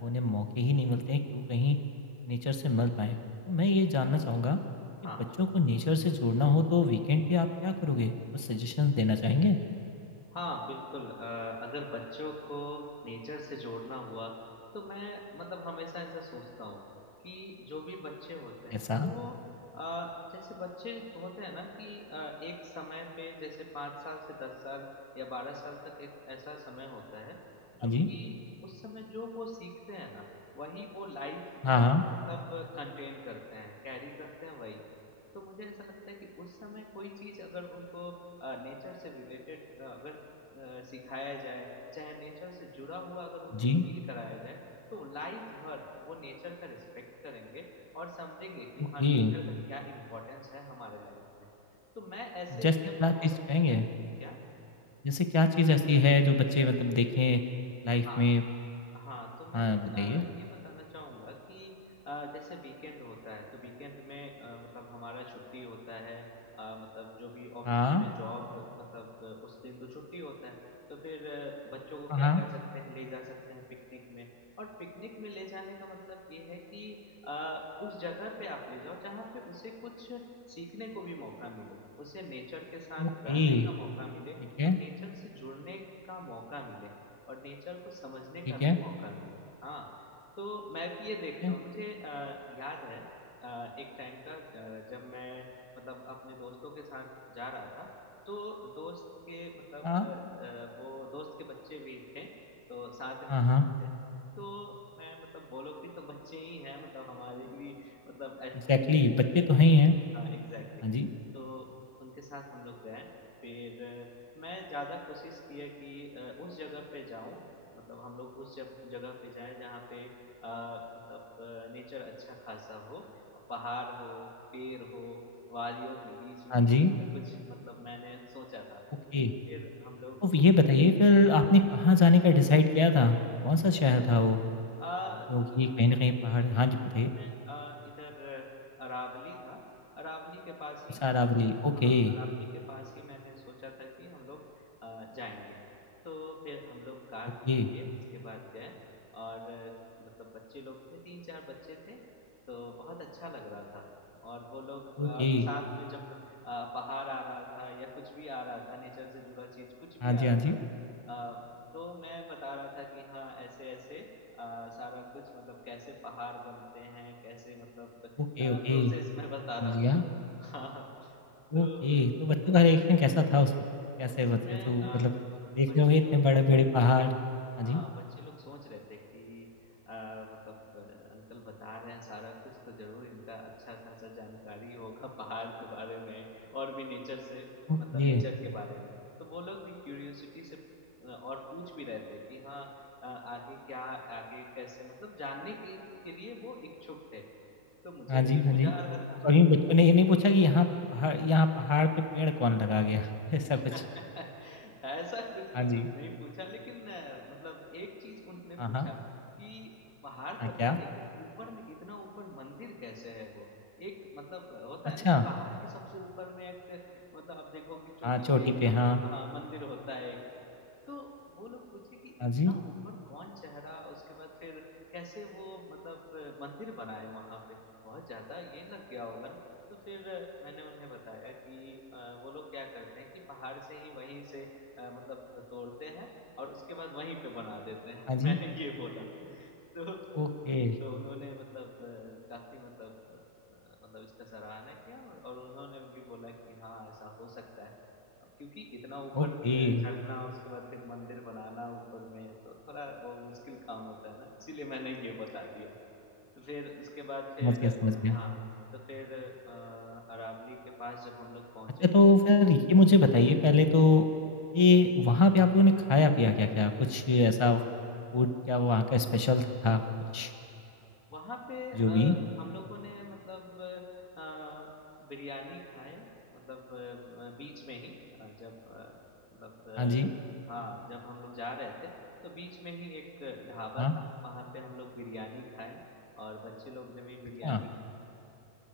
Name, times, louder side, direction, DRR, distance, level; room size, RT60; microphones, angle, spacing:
voice 1, 0.0-1.8 2.3-3.2 3.5-4.6 5.4-9.6 18.9-19.1 27.8-28.1 31.6-32.0 43.6-43.8 49.0-49.3 52.6-52.7 53.0-53.9 55.0-57.4 57.8-58.4 59.5-60.2 67.7-68.0 72.1-72.4 83.0-83.7 84.6-84.8 88.5-88.8 91.4-91.5 99.8-100.1 103.3-103.7 108.7-110.0 110.8-111.1 126.5-126.9 129.1-129.3 130.2-133.2 133.4-134.4 135.3-137.1 141.0-142.2 147.5-147.7 155.0-155.5 160.0-160.6 168.2-168.9 169.6-170.0 171.5-173.5 174.0-175.1 175.6-177.1 177.6-177.8 187.7-188.2 198.1-198.7 199.2-203.6 205.6-205.9 208.6-208.9 210.6-210.8 215.0-215.2 218.0-219.0 222.2-222.5 238.1-238.4 240.2-240.8 249.1-249.9 257.4-258.2 261.8-264.0 264.5-267.6 268.1-269.8 270.1-270.3 271.8-272.2 279.8-280.1 283.8-283.9 287.4-287.6, left 3 dB, 25° left, 7 dB, 0.9 m, -24 dB
voice 2, 10.3-14.4 14.7-16.8 17.2-27.4 27.7-34.8 35.3-40.2 40.5-44.6 44.9-51.5 51.9-52.7 53.1-53.4 54.2-54.4 58.0-58.3 58.9-61.8 62.0-67.7 68.0-70.6 70.9-77.0 77.2-86.9 87.3-89.9 90.4-93.1 93.4-95.5 95.8-97.9 98.3-99.0 99.3-102.3 102.7-103.3 103.8-103.9 104.4-108.5 110.1-110.8 111.3-111.7 112.0-113.1 113.4-117.5 117.7-120.1 120.4-123.0 123.5-126.5 127.0-128.8 129.5-130.2 134.8-135.7 137.2-139.6 140.0-141.1 141.7-145.6 146.0-148.7 149.1-152.0 152.5-153.9 154.2-160.4 161.1-161.4 161.7-164.1 164.4-167.9 168.4-170.0 170.4-171.1 171.5-171.9 172.4-172.5 174.1-175.1 175.4-176.1 177.6-187.5 187.8-188.9 189.2-190.6 191.0-197.3 197.8-199.2 203.5-209.0 209.4-209.7 210.0-213.5 213.8-220.2 220.9-227.4 227.8-229.4 229.7-236.1 236.4-240.3 240.8-243.2 243.5-247.7 248.2-255.7 256.4-258.4 258.7-261.9 271.1-274.7 275.0-279.0 279.3-280.1 280.5-282.0 282.2-285.8 286.2-287.8, left 2 dB, 75° left, 0 dB, 3.1 m, -43 dB
29.0 x 14.5 x 9.1 m, 2.9 s
omnidirectional pair, 1.5 m